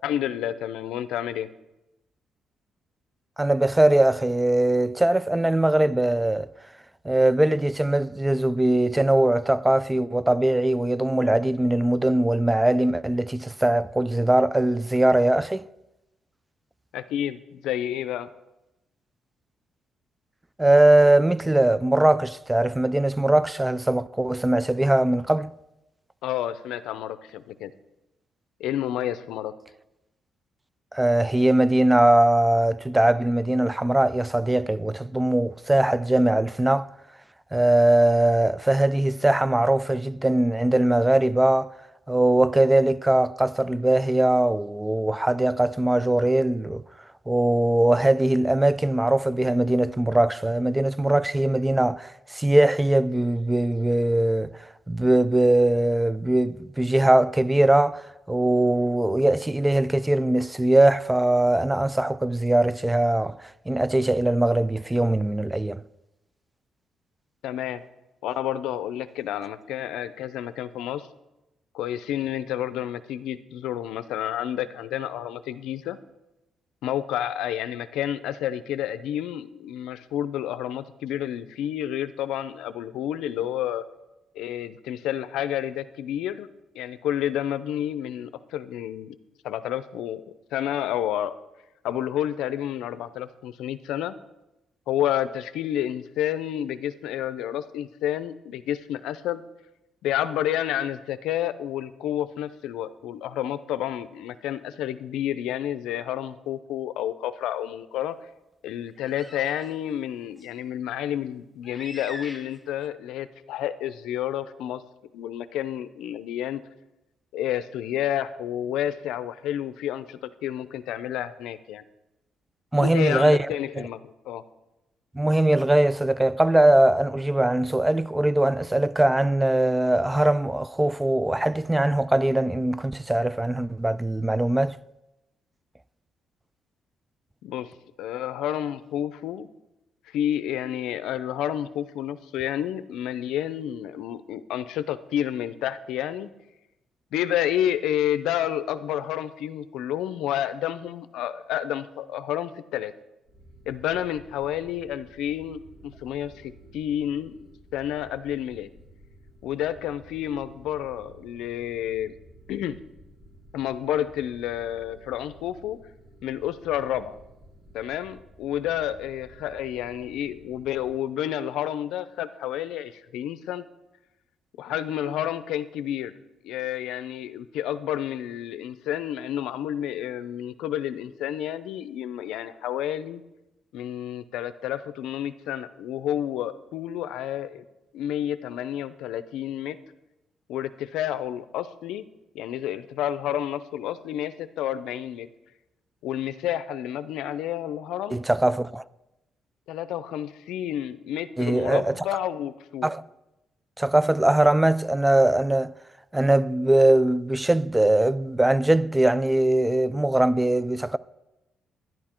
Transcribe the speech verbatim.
الحمد لله تمام، وانت عامل ايه؟ أنا بخير يا أخي. تعرف أن المغرب آه، آه، بلد يتميز بتنوع ثقافي وطبيعي، ويضم العديد من المدن والمعالم التي تستحق الزيار- الزيارة يا أخي. اكيد، زي ايه بقى؟ آه، مثل مراكش. تعرف مدينة مراكش؟ هل سبق وسمعت بها من قبل؟ اه، سمعت عن مراكش قبل كده. ايه المميز في مراكش؟ آه، هي مدينة تدعى بالمدينة الحمراء يا صديقي، وتضم ساحة جامع الفنا. آه، فهذه الساحة معروفة جدا عند المغاربة، وكذلك قصر الباهية وحديقة ماجوريل. وهذه الأماكن معروفة بها مدينة مراكش. فمدينة مراكش هي مدينة سياحية ب- ب- ب- ب- ب- بجهة كبيرة، ويأتي إليها الكثير من السياح. فأنا أنصحك بزيارتها إن أتيت إلى المغرب في يوم من الأيام. تمام. وانا برضو هقول لك كده على مكان، كذا مكان في مصر كويسين ان انت برضو لما تيجي تزورهم. مثلا عندك عندنا اهرامات الجيزة، موقع يعني مكان اثري كده قديم، مشهور بالاهرامات الكبيرة اللي فيه، غير طبعا ابو الهول اللي هو إيه، التمثال الحجري ده الكبير. يعني كل ده مبني من أكتر من سبعة آلاف سنة، أو أبو الهول تقريبا من أربعة آلاف وخمسمائة سنة. هو تشكيل لإنسان بجسم، رأس إنسان بجسم أسد، بيعبر يعني عن الذكاء والقوة في نفس الوقت. والأهرامات طبعا مكان أثري كبير، يعني زي هرم خوفو أو خفرع أو منقرع. التلاتة يعني من يعني من المعالم الجميلة أوي اللي أنت اللي هي تستحق الزيارة في مصر. والمكان مليان آه، سياح، وواسع وحلو، وفيه أنشطة كتير ممكن تعملها هناك يعني. أنت مهم إيه عندك للغاية. تاني في المغرب؟ أه. مهم للغاية صديقي. قبل أن أجيب عن سؤالك، أريد أن أسألك عن آه، هرم خوفو. حدثني عنه قليلا إن كنت تعرف عنه بعض المعلومات. بص، آه، هرم خوفو، في يعني الهرم خوفو نفسه يعني مليان م- أنشطة كتير من تحت يعني. بيبقى إيه إيه، ده الأكبر هرم فيهم كلهم وأقدمهم، آه، أقدم هرم في التلاتة. اتبنى من حوالي ألفين وخمسمائة وستين سنة قبل الميلاد. وده كان فيه مقبرة ل مقبرة الفرعون خوفو من الأسرة الرابعة. تمام. وده آه، خ- يعني إيه وب- وبنى الهرم ده خد حوالي عشرين سنة. وحجم الهرم كان كبير، يعني في أكبر من الإنسان، مع إنه معمول م- آه، من قبل الإنسان، يعني يعني حوالي من ثلاثة آلاف وثمانمائة سنة. وهو طوله ع- مية وتمانية وتلاتين متر. وارتفاعه الأصلي، يعني إذا ارتفاع الهرم نفسه الأصلي مية وستة وأربعين متر. والمساحة اللي مبني عليها الهرم الثقافة. ثلاثة وخمسين متر إيه، مربع وكسور. ثقافة ثقافة الأهرامات. أنا أنا أنا ب- بشد عن جد يعني مغرم ب- بثقافة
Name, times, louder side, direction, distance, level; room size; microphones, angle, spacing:
voice 1, 0.0-1.5 16.9-18.3 26.2-27.7 28.6-29.5 67.4-67.8 68.2-71.1 71.7-76.0 76.8-83.9 84.3-86.5 86.7-89.2 89.4-90.2 90.5-91.3 91.8-94.2 94.9-99.4 100.0-108.2 108.6-114.8 115.1-116.6 117.3-121.8 122.8-124.4 137.4-137.7 138.0-139.5 140.1-146.3 147.1-152.9 153.7-157.4 157.7-158.7 159.4-162.1 162.5-162.8 163.5-165.8 166.2-167.2 167.7-173.6 174.6-176.1 176.4-183.2 183.7-187.6 187.9-189.8 190.5-192.0 192.3-195.3 196.0-198.2 199.7-202.9, left 11 dB, 90° left, 0.5 m, -30 dB
voice 2, 3.4-6.5 7.0-15.6 20.6-25.5 30.9-36.9 37.5-41.7 42.1-46.8 47.3-54.5 54.9-63.4 63.7-65.8 122.7-123.4 125.2-134.8 198.1-198.8 201.4-202.0 202.8-203.0 203.8-205.7 206.1-211.0, right 1 dB, 10° right, 0.3 m, -21 dB
sound 1, 109.0-109.7 110.4-110.5 111.6-112.9, left 1 dB, 10° left, 0.8 m, -42 dB
sound 2, 153.2-171.0, right 1 dB, 35° right, 2.1 m, -52 dB
11.0 x 10.5 x 4.4 m
cardioid pair, 90°, 0 cm